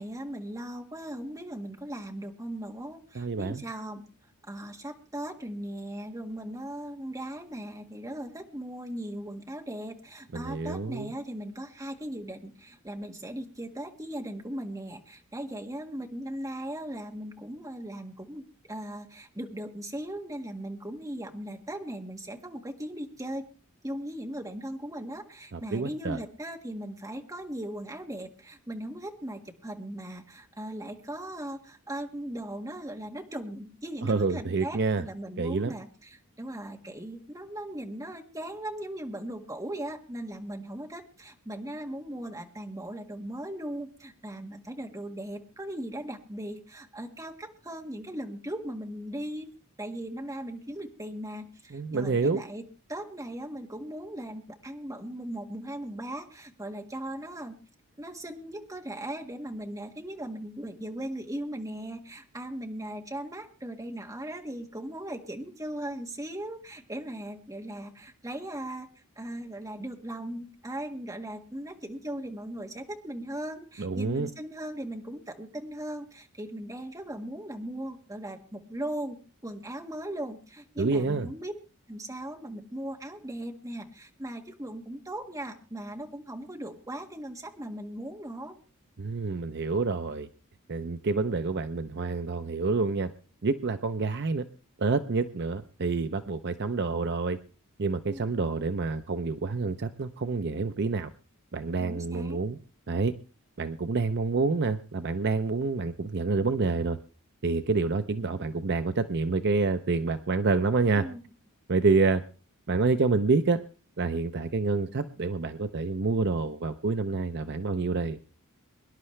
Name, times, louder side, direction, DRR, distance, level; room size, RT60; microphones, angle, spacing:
voice 1, 0.0-4.0 4.4-23.5 23.8-49.5 49.8-57.6 58.0-68.9 69.1-79.2 79.4-81.5 81.9-88.6 98.0-98.3 101.8-102.4 110.9-111.2, right 1 dB, 15° right, 3 dB, 1.7 m, -38 dB
voice 2, 3.1-3.6 10.3-11.1 25.5-26.2 34.0-35.0 35.4-35.7 51.7-52.4 73.8-74.3 80.8-81.3 89.0-90.3 90.7-93.1 93.4-94.4 94.8-97.4 97.8-101.1 101.5-102.6 102.9-103.1 103.6-107.0 107.4-111.0 111.7-112.2 112.7-113.6 114.0-118.2, right 4 dB, 50° right, 9 dB, 0.6 m, -27 dB
24.0 x 11.0 x 3.3 m, 0.35 s
head